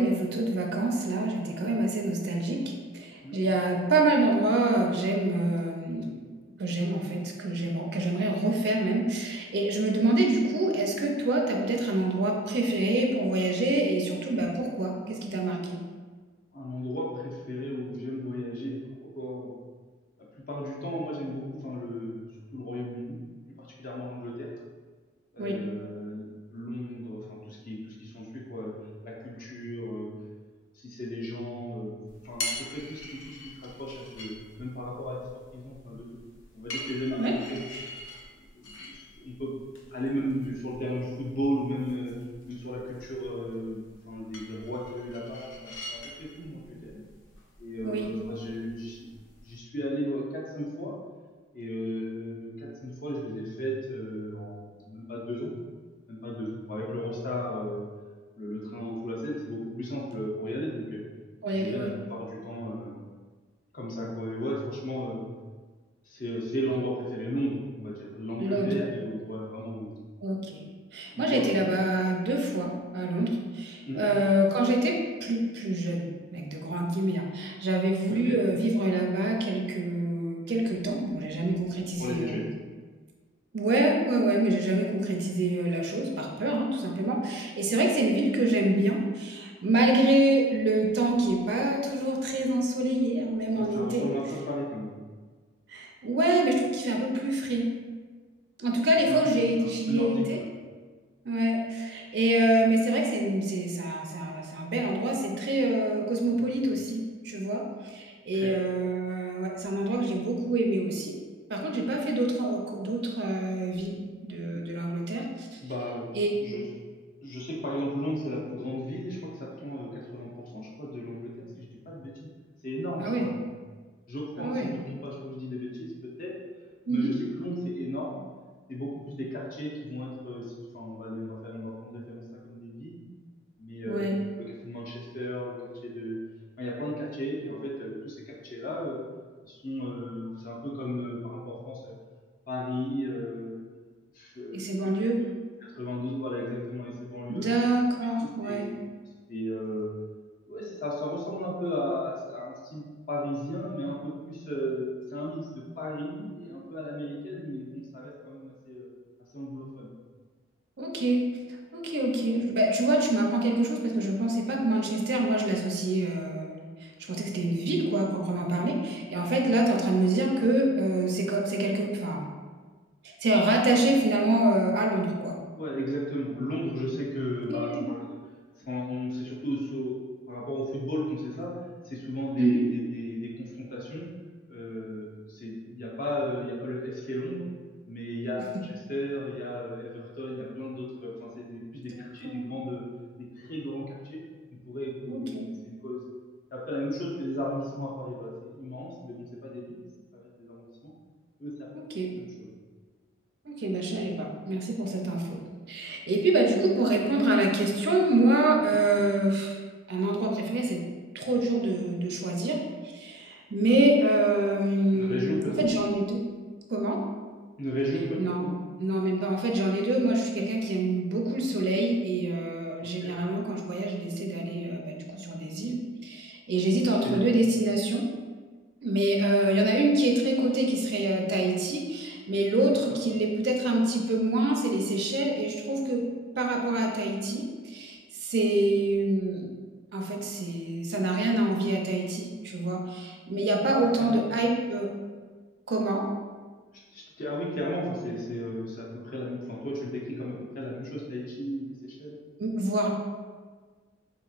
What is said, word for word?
Mes photos de vacances là, j'étais quand même assez nostalgique. Il y a pas mal d'endroits que j'aime, hem, que j'aime en fait, que j'aime que j'aimerais refaire même et je me demandais du coup, est-ce que toi, tu as peut-être un endroit préféré pour voyager et surtout, bah, pourquoi? Qu'est-ce qui t'a marqué? Un endroit préféré où j'aime voyager, pourquoi pas? La plupart du temps, moi, j'aime beaucoup, enfin, le surtout le Royaume-Uni, plus particulièrement l'Angleterre, Oui. heu, Londres, enfin, tout ce qui tout ce qui s'ensuit, quoi. La culture, heu, si c'est les gens, heu, enfin, à peu près tout ce qui tout ce qui se raccroche à ce même par rapport à l'histoire qu'ils ont, enfin, le on va dire que j'aime à peu Ouais. près on peut aller même du sur le terrain du football ou même, heu, même sur la culture, heu, enfin, des des rois qu'il y a eu là-bas, enfin, c'est à peu près tout moi que j'aime. Et heu, Oui. enfin j'ai j'y j'y suis allé, ouais, quatre cinq fois et heu, quatre cinq fois je les ai faites, heu, en même pas deux ans, même pas deux ans. Bon avec l'Eurostar, heu, le le train en full A sept, c'est beaucoup plus simple, heu, pour y aller donc heu, Pour y j'y aller, vais la oui. plupart du temps, heu, comme ça quoi et ouais franchement, heu, c'est, heu, c'est l'endroit préféré. Londres, on va dire. Londres. L'Angleterre et Londres, ouais, vraiment Londres. OK. Et Moi, j'ai été toi? là-bas deux fois, à Londres. Mmh. Heu, quand j'étais plus plus jeune, avec de grands guillemets, hein, j'avais voulu, OK. heu, vivre là-bas quelques quelque temps. Bon, j'ai jamais Pour les concrétisé, heu études? ouais, ouais, ouais, mais j'ai jamais concrétisé, heu, la chose par peur, hein, tout simplement et c'est vrai que c'est une ville que j'aime bien, malgré le temps qui est pas toujours très ensoleillé, hein, même Ça en ça été. ressemble un peu à Paris quand même. Ouais, mais je trouve qu'il fait un peu plus frais. En tout cas, les Ouais, fois un où peu j'ai un peu plus j'y ai nordique, été. quoi. Ouais et heu, mais c'est vrai que c'est une c'est c'est un c'est un c'est un bel endroit, c'est très, heu, cosmopolite aussi, tu vois? Et Très. heu, ouais, c'est un endroit que j'ai beaucoup aimé aussi. Par contre, j'ai pas fait d'autres en co d'autres, heu, villes de de l'Angleterre Bah, et je je sais que par exemple Londres, c'est la plus grande ville et je crois que ça prend, heu, quatre-vingts je crois de l'Angleterre, si je dis pas de bêtises. C'est énorme, ah je ouais, crois, hein. Je crois, ah hein, si je ouais. me trompe pas, je crois que je dis des bêtises peut-être, mais je Mmh. sais que Londres, c'est énorme et beaucoup plus les quartiers qui vont être, heu, situ enfin on va aller on va faire on va prendre référence ça comme des villes, mais heu, Ouais, le quartier de Manchester, le quartier de enfin il y a plein de quartiers et en fait, heu, tous ces quartiers-là, heu, ils sont, heu, c'est un peu comme, heu, par rapport en France, heu, Paris, heu, et heu, ses banlieues? quatre-vingt-douze, voilà exactement et ses banlieues. Du coup, D'accord, c'est ouais. c'est, heu, ouais, c'est ça ça ressemble un peu à à à un style parisien, mais un peu plus, heu, c'est un mix de Paris et un peu à l'américaine, mais bon, ça reste quand même assez, heu, assez anglophone. OK. OK, OK. Bah, tu vois, tu m'apprends quelque chose parce que je pensais pas que Manchester, moi, je l'associais, heu, je pensais que c'était une ville, quoi, à proprement parler et en fait, là, tu es en train de me dire que, heu, c'est co c'est quelque enfin, c'est rattaché finalement, heu, à Londres, quoi. Ouais, exactement. Londres, je sais que, bah, OK. voilà, enfin, on c'est surtout sur par rapport au football qu'on sait ça. C'est souvent des Mmh. des des des confrontations, heu, c'est il y a pas, heu, il y a pas le F C Londres, mais il y a Manchester, il y a, heu, Everton, il y a plein d'autres, enfin, c'est des plus des quartiers, des D'accord. grandes, des très grands quartiers qu'on pourrait co OK. c'est c'est une cause c'est un peu la même chose que les arrondissements à Paris, voilà, c'est immense, mais bon, c'est pas des villes, ça reste des arrondissements. Eux, c'est à peu près OK. la même chose. OK, bah, je savais pas. Merci pour cette info et puis, bah, du coup, pour répondre à la question, moi, heu, un endroit préféré, c'est trop dur de de choisir, mais Une hem, région en fait, peut-être? j'en ai deux. Comment? Une région peut-être? Non, non, même pas. En fait, j'en ai deux. Moi, je suis quelqu'un qui aime beaucoup le soleil et heu, OK. généralement, quand je voyage, j'essaie d'aller, heu, bah, du coup, sur des îles et j'hésite entre OK. deux destinations, mais heu, il y en a une qui est très cotée, qui serait, heu, Tahiti, mais l'autre qui D'accord. l'est peut-être un petit peu moins, c'est les Seychelles et je trouve que par rapport à Tahiti, c'est, mmh, en fait, c'est ça n'a rien à envier à Tahiti, tu vois? Mais il y a pas Ah autant de clairement. hype, heu comment? Je je t ah oui clairement, enfin c'est c'est, heu, c'est à peu près la même enfin toi tu le décris comme à peu près la même chose, Tahiti, les Seychelles? Mmh, voire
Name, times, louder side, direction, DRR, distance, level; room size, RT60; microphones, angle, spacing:
voice 1, 0.0-6.2 6.6-15.8 25.4-25.6 37.2-37.3 47.8-48.1 61.4-61.9 68.4-68.7 70.2-70.6 70.9-82.5 83.5-94.0 95.7-97.7 98.6-100.4 101.2-111.2 111.5-115.6 116.1-116.3 123.0-123.3 124.4-124.7 126.9-127.1 133.9-134.1 144.5-145.2 147.3-148.7 160.8-161.2 161.7-172.3 173.0-175.4 177.5-177.9 182.4-182.6 191.9-192.5 195.1-195.5 201.7-202.1 203.4-205.4 205.7-209.6 209.9-210.8 211.1-212.6 212.8-216.2 216.7-217.0 218.2-218.5 218.8-228.1 228.8-236.0 236.4-239.5 239.9-244.9 245.7-246.0 252.4-252.9, right 1 dB, 55° right, 1 dB, 0.5 m, -26 dB
voice 2, 16.5-18.8 19.1-19.5 20.4-22.3 22.5-23.2 23.6-24.5 25.3-28.7 29.0-30.1 30.7-32.0 32.2-34.3 34.6-35.2 35.5-36.1 36.5-37.6 38.5-39.5 39.9-42.1 42.4-47.0 47.6-49.1 49.4-50.9 51.5-55.5 56.1-57.8 58.4-61.0 61.5-63.0 63.7-65.3 66.1-69.9 71.1-71.4 73.9-74.0 78.1-78.4 82.0-82.4 93.5-94.9 99.1-99.3 99.6-100.2 106.4-106.5 108.3-108.5 114.5-114.6 115.6-116.1 116.4-116.7 117.2-122.3 122.6-123.4 124.1-126.3 126.9-128.2 128.7-130.4 130.7-133.0 133.6-134.0 134.4-136.2 136.6-139.0 139.4-142.0 142.5-143.6 144.1-144.7 145.6-147.5 148.2-148.6 149.3-149.9 150.5-158.9 159.3-159.9 175.6-178.1 178.7-181.6 181.8-184.1 184.5-187.5 187.8-192.9 193.2-194.2 194.6-195.3 195.6-196.0 196.5-199.8 200.1-200.9 201.4-201.7 202.1-202.5 208.7-208.8 214.9-215.6 217.6-218.5 222.8-223.1 227.0-227.2 232.9-233.0 244.0-244.2 246.9-252.2, equal, 45° left, -3 dB, 0.6 m, -35 dB
sound 1, 32.1-49.6, left 1 dB, 85° left, 0.6 m, -44 dB
3.8 x 2.9 x 2.4 m, 1.4 s
head